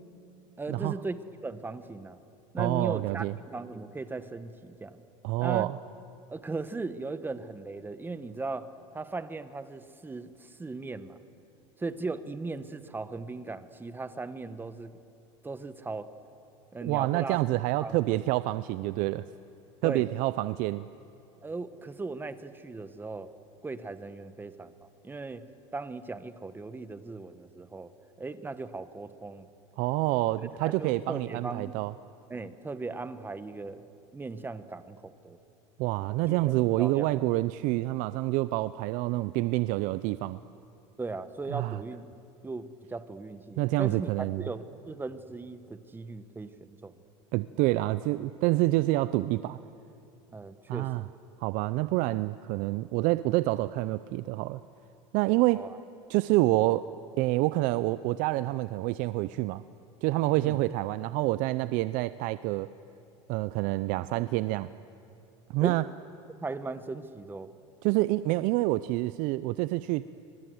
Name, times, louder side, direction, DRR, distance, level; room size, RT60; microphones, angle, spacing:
voice 1, 0.6-2.2 2.5-5.0 5.4-5.7 6.3-11.2 11.8-15.0 15.4-16.1 16.7-17.4 17.8-18.2 19.8-20.1 21.4-23.3 23.6-25.4 25.7-27.9 28.2-29.5 30.4-31.8 32.3-33.8 34.1-35.4 36.3-37.1 41.0-42.1 42.4-44.1 44.4-46.9 50.3-51.1 55.5-55.8 60.4-60.6 65.6-65.8 66.3-67.5, right 3 dB, 15° right, 12 dB, 1.1 m, -38 dB
voice 2, 2.6-3.3 5.2-5.8 16.8-19.2 19.8-20.8 29.8-31.9 35.8-40.4 41.5-41.8 43.6-44.5 47.3-49.6 50.7-51.0 51.4-54.6 55.1-55.6 56.1-56.9 57.2-59.6 60.0-62.7 63.3-64.7 65.5-65.8 67.8-70.0, right 18 dB, 60° right, 15 dB, 0.5 m, -27 dB
26.5 x 25.0 x 7.9 m, 2.7 s
supercardioid pair, 120°, 16 cm